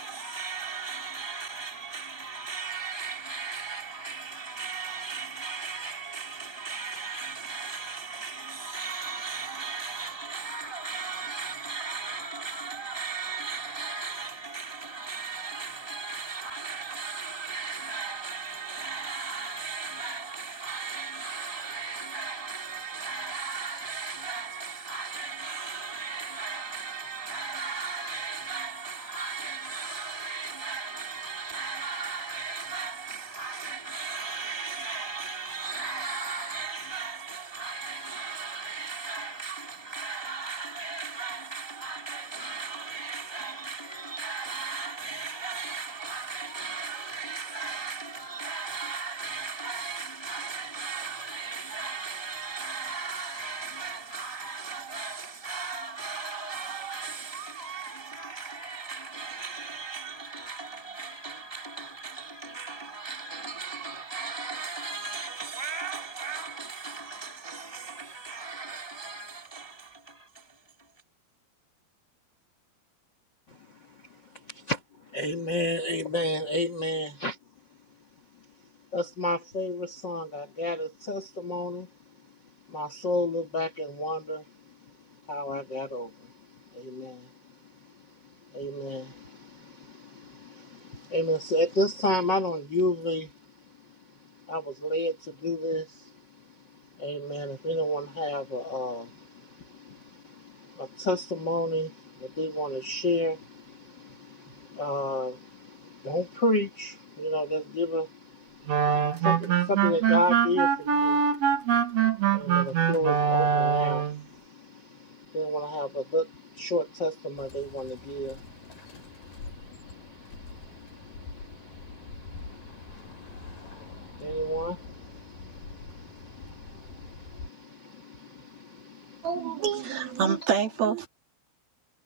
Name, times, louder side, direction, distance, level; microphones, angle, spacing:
voice 1, 0.0-70.9, right 4 dB, 10° left, 2.2 m, -36 dB
voice 2, 74.5-74.8 75.1-77.4 78.9-81.9 82.7-84.5 85.3-87.3 87.8-93.3 94.5-96.4 96.9-111.9 112.2-129.5, left 1 dB, 35° left, 1.9 m, -32 dB
Clarinet - D natural minor, 108.7-114.2, right 7 dB, 50° right, 2.6 m, -24 dB
Bird, 117.4-127.5, left 3 dB, 55° left, 8.5 m, -44 dB
voice 3, 129.2-131.1, right 7 dB, 65° right, 4.1 m, -27 dB
omnidirectional pair, 4.7 m